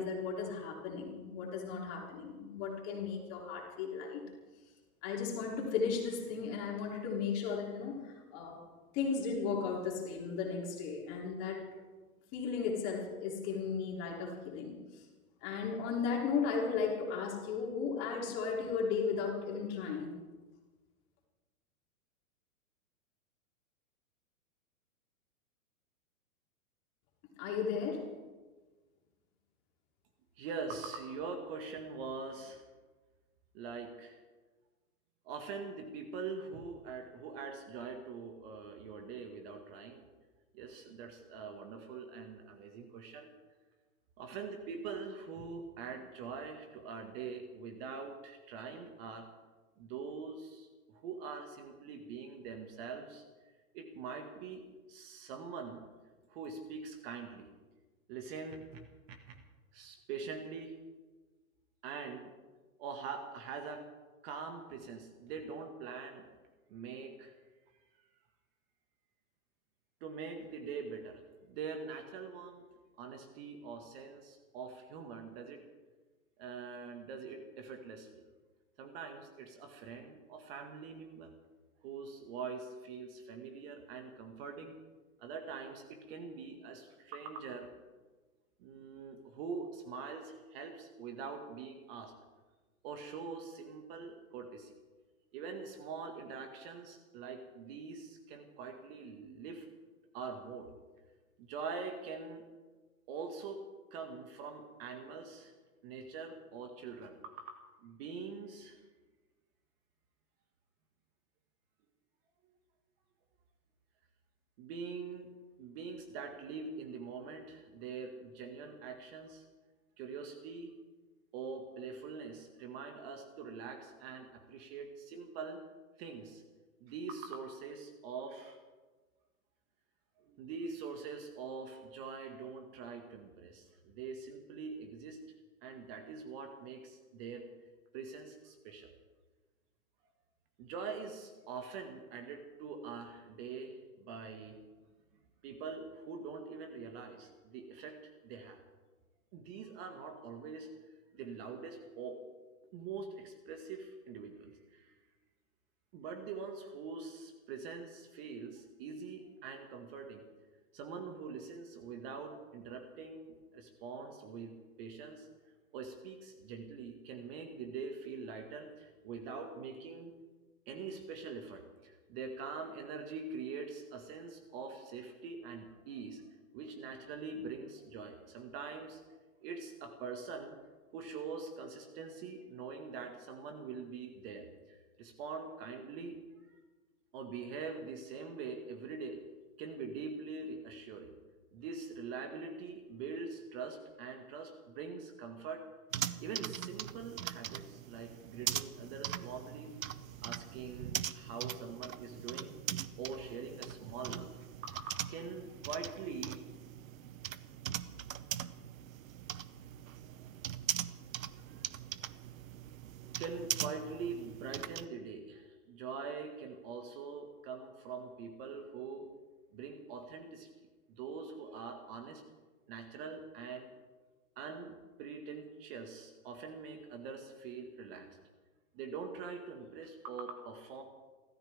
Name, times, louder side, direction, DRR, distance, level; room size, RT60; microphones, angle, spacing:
voice 1, 0.0-4.2 5.0-8.6 8.9-11.8 12.3-14.8 15.4-20.1 27.4-28.2, left 5 dB, 35° left, -1 dB, 3.5 m, -35 dB
voice 2, 30.4-32.6 33.5-34.2 35.3-40.0 40.5-43.3 44.2-49.3 49.8-53.2 53.7-54.6 54.9-55.9 56.3-57.5 58.1-59.4 59.7-60.8 61.8-62.3 62.8-63.8 64.2-66.3 66.7-67.4 70.0-72.6 73.0-75.6 76.4-78.2 78.8-81.3 81.8-84.8 85.2-87.7 88.6-92.1 92.8-94.7 95.3-99.7 100.1-100.7 101.4-102.4 103.1-103.6 103.9-105.5 105.8-108.8 114.6-115.3 115.6-119.4 120.0-120.7 121.3-125.6 126.0-126.4 126.8-128.6 130.2-135.2 135.6-137.5 137.9-138.9 140.6-144.6 145.4-148.6 149.3-150.7 151.1-152.2 152.7-154.9 155.9-160.3 160.7-165.3 165.7-170.1 170.7-180.6 180.9-186.2 187.1-189.2 189.6-191.1 191.5-195.7 196.2-199.7 200.2-202.6 203.0-206.4 211.5-211.7 213.2-219.1 219.5-220.5 220.9-222.2 222.7-223.7 224.4-228.1 228.7-230.8, right 5 dB, 40° right, 5 dB, 2.0 m, -44 dB
sound 1, 195.9-214.9, right 11 dB, 70° right, 0.8 m, -41 dB
29.0 x 13.5 x 3.6 m, 1.3 s
hypercardioid pair, 130°, 43 cm